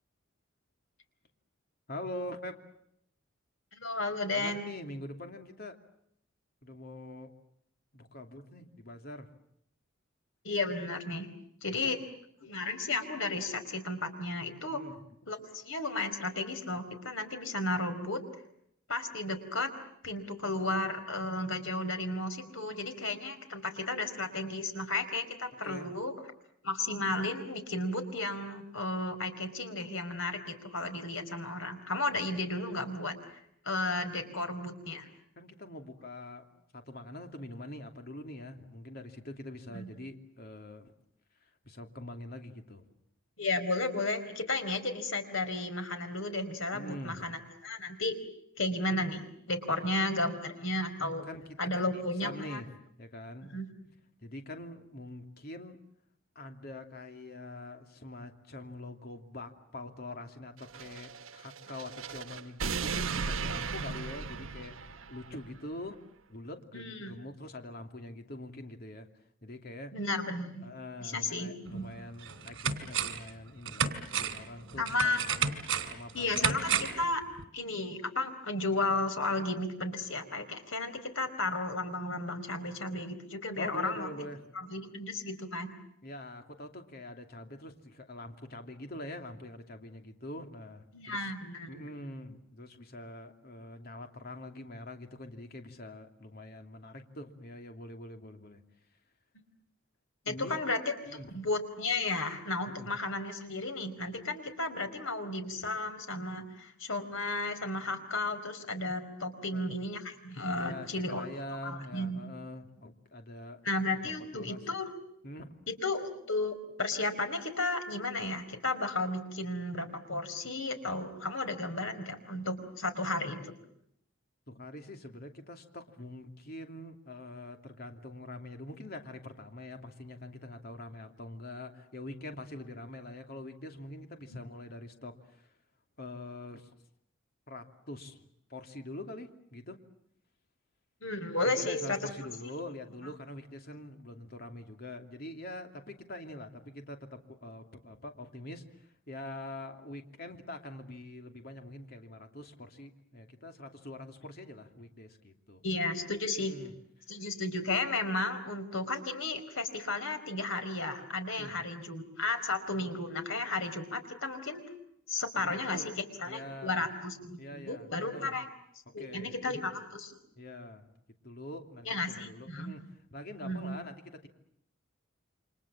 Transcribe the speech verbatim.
Halo Feb, Halo, halo gimana nih? Den. Minggu depan kan kita udah mau buka booth nih di bazar. Iya benar nih. Jadi kemarin sih aku udah riset sih tempatnya. Itu Hmm. lokasinya lumayan strategis loh. Kita nanti bisa naruh booth pas di dekat pintu keluar eh, nggak jauh dari mall situ. Jadi kayaknya tempat kita udah strategis. Makanya kayak kita Oke. perlu maksimalin bikin booth yang eh, eye catching deh, yang menarik gitu kalau dilihat sama orang. Kamu ada ide dulu nggak buat eh, dekor boothnya? Kan kita mau buka satu makanan atau minuman nih, apa dulu nih ya? Mungkin dari situ kita bisa jadi eh, bisa kembangin lagi gitu. Iya, boleh, boleh. Kita ini aja decide dari makanan dulu deh. Misalnya buat Hmm. makanan kita nanti kayak gimana nih? Dekornya, gambarnya, atau Kan kita ada kan logonya dimsum nih, kah? ya kan? Mm. Jadi kan mungkin ada kayak semacam logo bakpao telur asin atau kayak kakao atau siomannya gitu. Bisa di lampu kali ya, jadi kayak lucu gitu, bulat, gemuk, Hmm, terus ada lampunya gitu mungkin gitu ya. Jadi kayak benar-benar. eh, Bisa sih. lumayan, lumayan eye catching atau lumayan inilah bikin orang tuh Sama, tertarik. Sama apa? iya, sama kan kita ini, apa, menjual soal gimmick pedes ya. Kayak, kayak kayak nanti kita taruh lambang-lambang cabai-cabai gitu juga, biar Oh boleh orang boleh notice boleh. kalau ini pedes gitu kan. Ya, aku tahu tuh kayak ada cabai terus di- lampu cabai gitu lah ya, lampu yang ada cabainya gitu. Nah, Iya, terus benar. mm-mm, terus bisa eh, nyala terang lagi merah gitu kan, jadi kayak bisa lumayan menarik tuh. Ya, ya boleh boleh boleh boleh. Itu Ini, kan berarti untuk mm, bootnya ya. Nah, untuk mm-mm. makanannya sendiri nih, nanti kan kita berarti mau dimsum sama siomay sama hakau, terus ada topping ininya kan, eh, Ya chili kacang oil ayam, ya, bawahnya. eh, ok- ada Nah, berarti untuk telur asin. itu, Hmm, itu untuk persiapannya kita gimana ya? Kita bakal bikin berapa porsi atau kamu ada gambaran nggak untuk satu hari itu? Untuk hari sih sebenarnya kita stok mungkin eh, tergantung ramenya dulu. Mungkin lihat hari pertama ya, pastinya kan kita nggak tahu rame atau enggak. Ya weekend pasti lebih rame lah ya. Kalau weekdays mungkin kita bisa mulai dari stok eh, seratus porsi dulu kali gitu. Hmm, boleh Mungkin sih dari seratus seratus porsi porsi. dulu, lihat dulu karena weekdays kan belum tentu rame juga. Jadi ya tapi kita inilah, tapi kita tetap eh, apa optimis. Ya weekend kita akan lebih lebih banyak mungkin kayak lima ratus porsi. Ya kita seratus dua ratus porsi aja lah weekdays gitu. Iya, setuju sih. Hmm. Setuju, setuju. Kayak memang untuk, kan gini festivalnya tiga hari ya. Ada yang hari Hmm. Jumat, Sabtu, Minggu. Nah, kayak hari Jumat kita mungkin separuhnya nggak sih? Kayak misalnya Ya, dua ratus ya, ribu, ya, baru betul. ntar Oke, weekendnya kita lima ratus. ya, gitu dulu. Nanti Ya nggak hitung sih? dulu. Hmm. Hmm. Lagi gampang lah. Hmm. Nanti kita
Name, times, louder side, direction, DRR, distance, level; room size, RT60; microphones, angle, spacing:
voice 1, 1.9-2.6 4.3-5.8 6.6-7.3 7.9-9.3 11.7-11.9 14.7-15.2 25.6-25.9 35.4-40.9 41.4-42.9 46.7-47.3 49.8-49.9 51.3-53.5 54.2-55.8 56.3-66.0 66.3-69.1 69.4-69.9 70.6-75.2 75.9-76.5 83.6-84.5 86.0-91.3 91.7-98.6 100.3-100.6 101.1-101.3 102.7-102.9 109.5-109.7 110.5-113.6 114.3-114.6 115.2-115.6 124.5-135.5 136.0-136.7 137.5-139.8 141.5-155.6 156.4-156.7 161.4-161.5 165.4-165.9 166.2-166.9 167.4-168.4 168.9-169.5 170.4-170.9 171.2-172.8 173.1-174.3, left 1 dB, 50° left, 6 dB, 2.9 m, -44 dB
voice 2, 3.7-4.6 10.4-11.3 11.6-12.0 12.4-14.8 15.3-18.2 18.9-19.7 20.0-26.1 26.6-33.4 33.6-35.1 39.7-39.9 43.4-48.2 48.6-51.2 51.6-52.6 53.5-53.7 66.7-67.2 69.9-70.7 71.0-71.9 74.8-75.2 76.1-77.2 77.5-84.1 84.5-85.7 90.9-91.8 100.3-100.8 101.1-111.3 111.6-112.3 113.6-114.9 115.7-123.5 134.3-134.4 141.0-142.0 155.6-156.5 157.1-164.7 165.1-165.8 166.2-168.5 168.9-170.1 171.9-172.7 173.4-173.8, left 2 dB, 80° left, 8 dB, 4.6 m, -33 dB
sound 1, 60.6-65.4, right 5 dB, 90° right, 1.2 m, -36 dB
sound 2, 71.7-71.8 72.2-73.3 73.7-77.1 77.4-77.5, right 7 dB, 65° right, 3.0 m, -32 dB
29.0 x 25.5 x 7.4 m, 0.72 s
head